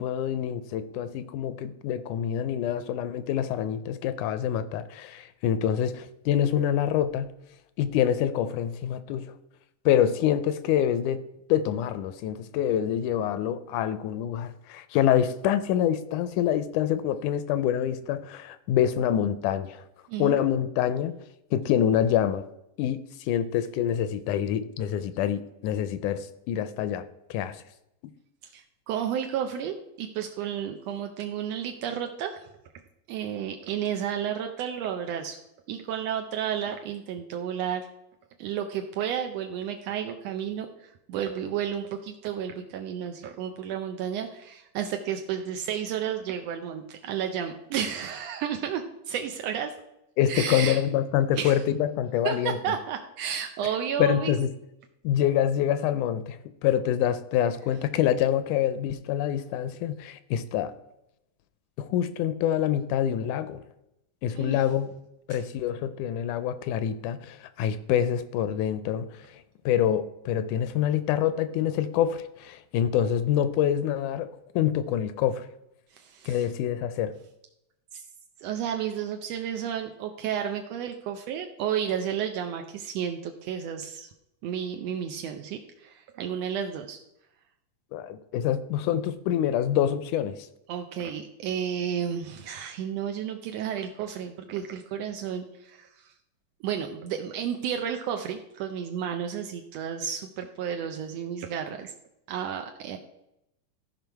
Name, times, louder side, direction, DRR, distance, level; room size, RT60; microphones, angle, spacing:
voice 1, 0.0-7.3 7.8-9.3 9.9-11.2 11.5-19.8 20.2-21.1 21.5-22.4 22.8-27.0 27.3-27.6 50.2-52.6 54.0-54.5 55.0-60.7 61.8-63.6 64.2-64.9 65.3-74.3 74.6-75.5 76.3-77.1 87.9-90.5, left 10 dB, 80° left, 13 dB, 1.9 m, -26 dB
voice 2, 20.1-20.4 28.4-32.5 33.1-35.4 35.7-37.9 38.4-49.7 50.3-50.8 51.4-51.6 52.2-54.4 64.3-64.6 65.3-65.4 75.9-76.4 77.9-78.0 78.4-84.1 84.4-87.0 90.7-96.1 96.6-101.9 102.3-103.0, right 8 dB, 85° right, 5 dB, 1.4 m, -32 dB
14.0 x 5.3 x 4.6 m, 0.84 s
omnidirectional pair, 3.7 m